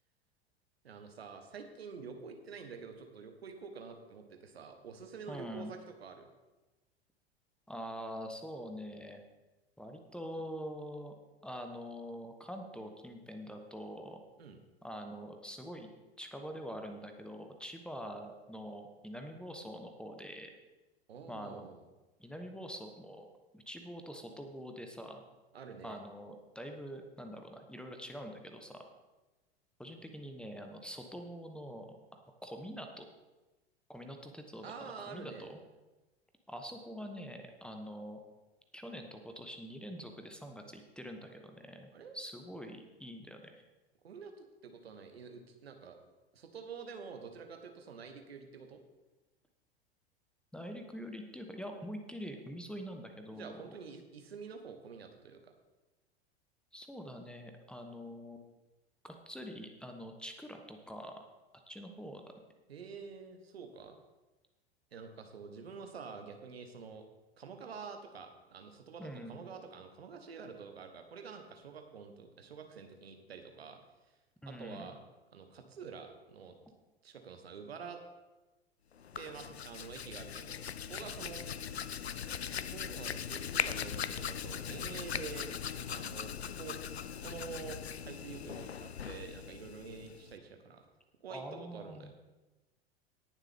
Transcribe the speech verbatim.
あのさ、最近旅行行ってないんだけど、ちょっと旅行行こうかなって思っててさ、おすすめの旅行うん。先とかある？ああ、そうね。割と、あの、関東近辺だと、うん。あの、すごい近場ではあるんだけど、千葉の南房総の方で、おまあ、あの、ー、南房総も内房と外房でさ、あるね。あの、だいぶ、なんだろうな、いろいろ違うんだけどさ、個人的にね、あの、外房の、あの小湊、小湊鉄道とかの小あー、あるね。湊あそこがね、あの、去年と今年に連続でさんがつ行ってるんだけどね、あれすごいいいんだよね。小湊ってことはない、いうちなんか、外房でもどちらかというとその内陸寄りってこと？内陸寄りっていうか、いや、思いっきり海沿いなんだけじゃあ本当にど、い、いすみの方小湊というか。そうだね、あの、がっつり、あの、チクラとか、あっちの方だね。えー、そうか。えなんかそう、自分はさ、逆にその、鴨川とか、あの、外場うだと鴨川とん、か、あの鴨川シーワールドがあるから、これがなんか小学校のと、小学生の時に行ったりとか、うあとん、は、あの、勝浦の近くのさ、鵜原って、ま、あの、駅があるんだけど、そこがその、そこの、駅近くの駅とか、その、園営で、あの、そこの、そこの海水浴場を使って、なんかいろいろ園営したりしたから、ここは行ったことあるんだよ。ああ、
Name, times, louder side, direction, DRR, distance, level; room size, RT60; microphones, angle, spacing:
voice 1, 0.8-6.3 14.4-14.6 21.1-21.8 25.5-26.0 34.6-35.5 41.9-42.2 44.0-46.0 46.3-48.8 53.3-55.5 62.7-63.9 64.9-67.1 67.4-73.8 74.5-75.0 75.3-76.5 77.0-78.0 79.1-81.4 82.7-86.8 87.1-90.8 91.2-92.1, right 5 dB, 75° right, 5 dB, 1.5 m, -48 dB
voice 2, 5.3-5.7 7.7-9.2 9.8-11.1 11.4-14.2 14.8-15.9 16.2-20.5 21.3-21.7 22.2-23.3 23.5-25.2 25.8-28.8 29.8-32.0 32.4-33.1 33.9-35.6 36.5-38.2 38.7-43.6 50.5-53.6 56.7-58.5 59.0-61.1 61.7-62.2 69.0-69.4 74.4-74.9 91.3-92.1, equal, 5° left, 4 dB, 1.3 m, -45 dB
Hands, 79.0-90.4, left 8 dB, 85° left, 0.5 m, -40 dB
18.5 x 7.3 x 3.7 m, 1.1 s
figure-of-eight pair, 85°, 31 cm